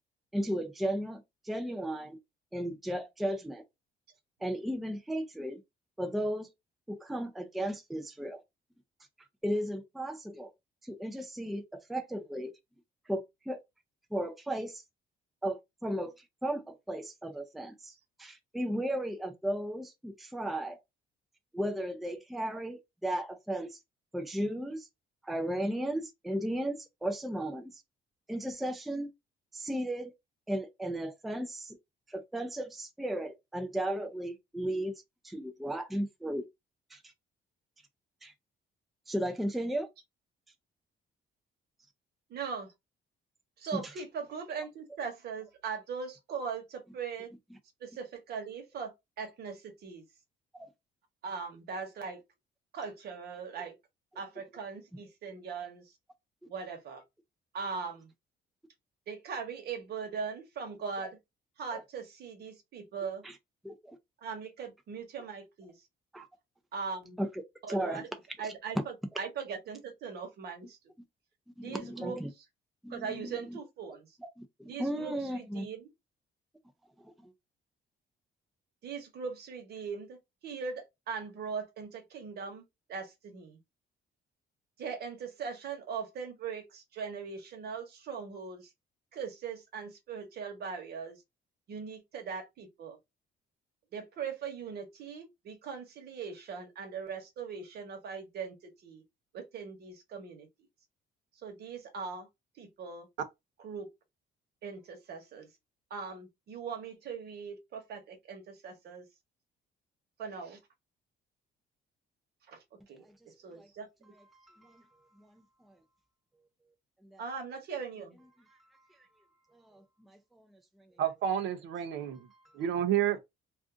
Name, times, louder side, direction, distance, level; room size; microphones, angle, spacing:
voice 1, 0.3-2.2 2.5-3.6 4.4-5.6 6.0-6.5 6.9-8.4 9.4-10.5 10.8-12.5 13.1-13.6 14.1-14.8 15.4-16.1 16.4-17.9 18.2-20.8 21.5-23.8 24.1-24.9 25.2-27.8 28.3-29.1 29.5-30.1 30.5-31.8 32.1-34.9 35.2-36.4 36.9-37.0 38.2-38.3 39.1-39.9 43.7-43.8 50.5-50.7 61.7-61.8 63.6-64.0 66.1-66.3 67.2-67.3 67.7-68.0 71.6-72.3 72.8-73.6 74.4-75.7 77.0-77.3 113.5-113.7 114.3-114.8 115.2-115.3 117.1-117.2 118.6-118.8 119.5-120.4 122.3-122.6, right 1 dB, ahead, 0.4 m, -35 dB
voice 2, 42.3-42.7 43.6-47.3 47.8-50.0 51.2-52.2 52.7-53.8 54.1-55.9 56.5-57.0 57.5-58.1 59.1-61.2 61.6-63.2 64.2-65.8 66.7-67.2 67.6-68.1 68.4-70.8 71.6-72.4 72.9-74.2 74.7-75.9 78.8-80.2 80.4-82.6 82.9-83.6 84.8-88.7 89.1-91.2 91.7-93.0 93.9-98.5 98.8-99.0 99.3-100.5 101.4-102.3 102.5-103.1 103.6-103.9 104.6-105.5 105.9-109.0 110.2-110.6 112.5-112.6 112.9-113.9 117.2-118.2, right 6 dB, 60° right, 1.0 m, -40 dB
voice 3, 121.0-122.2 122.5-123.2, right 10 dB, 80° right, 0.5 m, -30 dB
2.5 x 2.4 x 3.6 m
cardioid pair, 150°, 19 cm